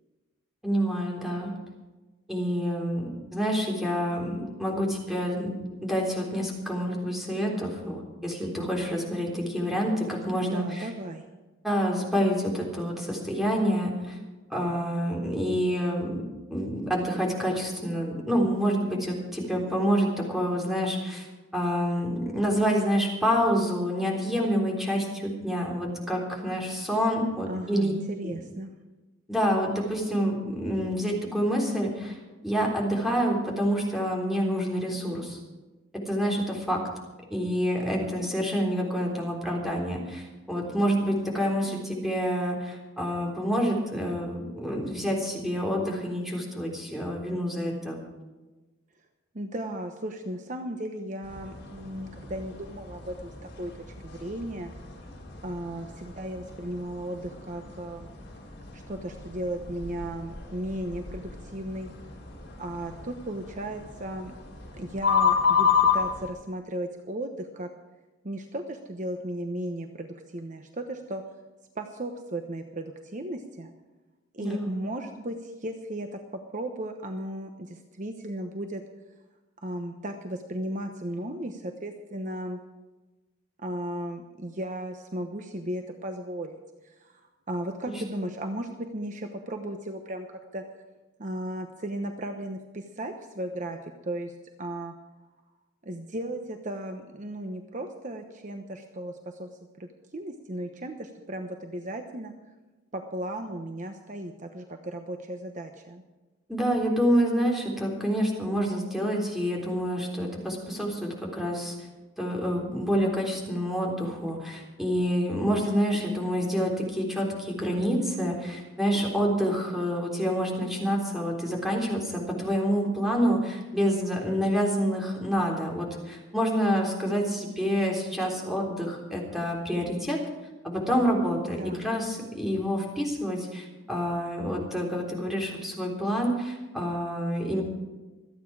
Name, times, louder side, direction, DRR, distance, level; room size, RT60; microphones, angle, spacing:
voice 1, 0.6-1.5 2.3-5.5 5.8-10.9 11.6-14.2 14.5-16.2 16.5-21.3 21.5-27.9 28.3-28.4 29.3-32.2 32.4-35.4 36.1-36.8 37.3-48.0 74.4-74.7 106.5-111.7 112.2-130.2 130.6-137.6, equal, ahead, -1 dB, 3.7 m, -27 dB
voice 2, 10.4-11.3 27.5-28.7 49.3-53.7 54.0-54.7 55.4-58.1 58.7-61.9 62.6-64.3 64.7-67.7 68.2-71.2 71.8-73.7 74.3-76.2 76.5-78.8 79.6-82.6 83.6-86.6 86.8-87.2 87.5-90.3 90.5-90.6 91.2-94.9 95.8-99.5 99.8-102.3 102.9-106.0 131.6-132.0, right 1 dB, 40° right, 5 dB, 1.0 m, -35 dB
sound 1, 51.2-66.3, left 6 dB, 60° left, 4.5 m, -31 dB
26.0 x 9.3 x 4.8 m, 1.2 s
head